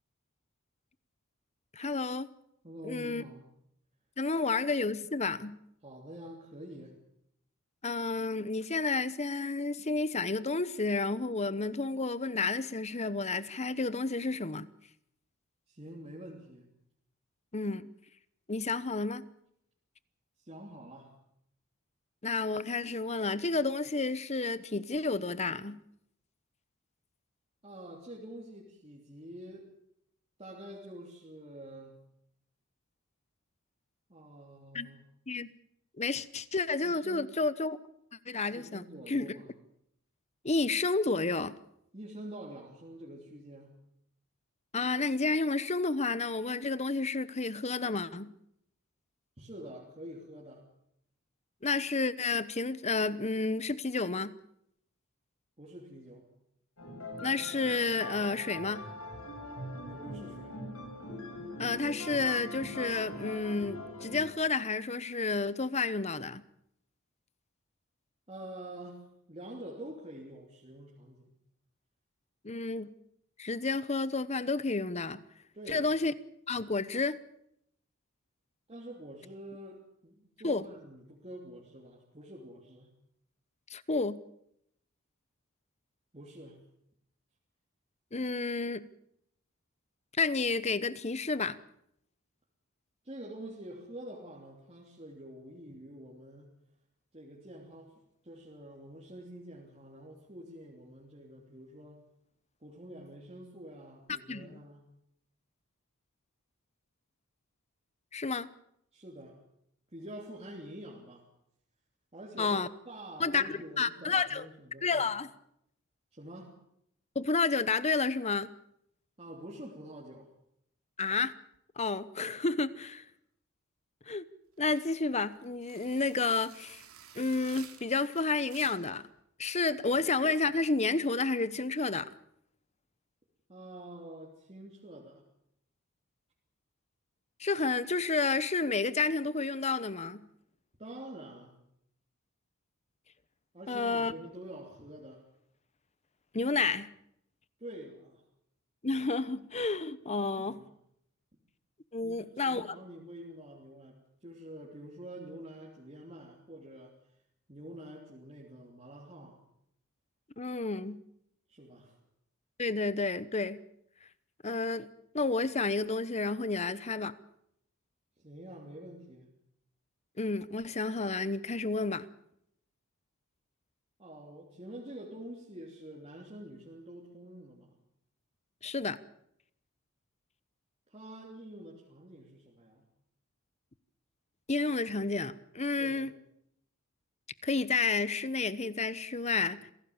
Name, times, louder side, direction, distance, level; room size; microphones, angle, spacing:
voice 1, 1.7-2.3 2.8-3.2 4.2-5.6 7.8-14.7 17.5-17.9 18.5-19.2 22.2-25.8 34.7-34.9 35.3-35.5 36.0-37.8 38.3-39.3 40.4-41.6 44.7-48.3 51.6-54.4 57.2-58.8 61.6-66.4 72.4-72.9 73.4-75.2 75.7-76.1 76.5-77.2 80.4-80.6 83.7-84.2 88.1-88.9 90.2-91.6 104.3-104.6 108.1-108.5 112.4-112.7 113.2-114.5 114.8-115.3 117.1-118.5 121.0-121.3 121.8-123.0 124.1-124.2 124.6-126.8 127.1-129.0 129.4-132.1 137.4-140.3 143.7-144.1 146.3-146.9 148.8-150.6 151.9-152.7 160.4-161.0 162.6-163.6 164.4-164.9 165.1-167.2 170.2-172.1 178.6-179.0 184.5-186.1 187.4-189.7, left 3 dB, 30° left, 0.9 m, -31 dB
voice 2, 2.6-3.5 5.8-6.9 15.7-16.7 20.4-21.1 27.6-29.7 30.4-32.0 34.1-35.0 36.8-37.3 38.5-39.5 41.9-43.8 49.4-50.7 55.6-56.3 59.8-60.6 68.3-71.3 75.5-75.9 78.7-82.9 86.1-86.6 93.0-96.5 97.1-97.9 98.2-102.0 102.6-104.8 108.9-109.4 109.9-111.3 112.1-115.1 116.1-116.6 119.2-120.3 129.9-130.0 133.5-135.2 140.8-141.5 143.5-145.2 147.6-148.2 150.2-150.7 152.0-156.9 157.5-159.4 161.5-162.0 168.2-169.3 174.0-177.8 180.9-182.8 185.8-186.1, right 1 dB, 30° right, 3.1 m, -47 dB
sound 1, 56.8-64.3, left 1 dB, 90° left, 8.0 m, -42 dB
sound 2, 124.6-129.1, right 10 dB, 90° right, 3.0 m, -53 dB
27.0 x 17.0 x 7.2 m
head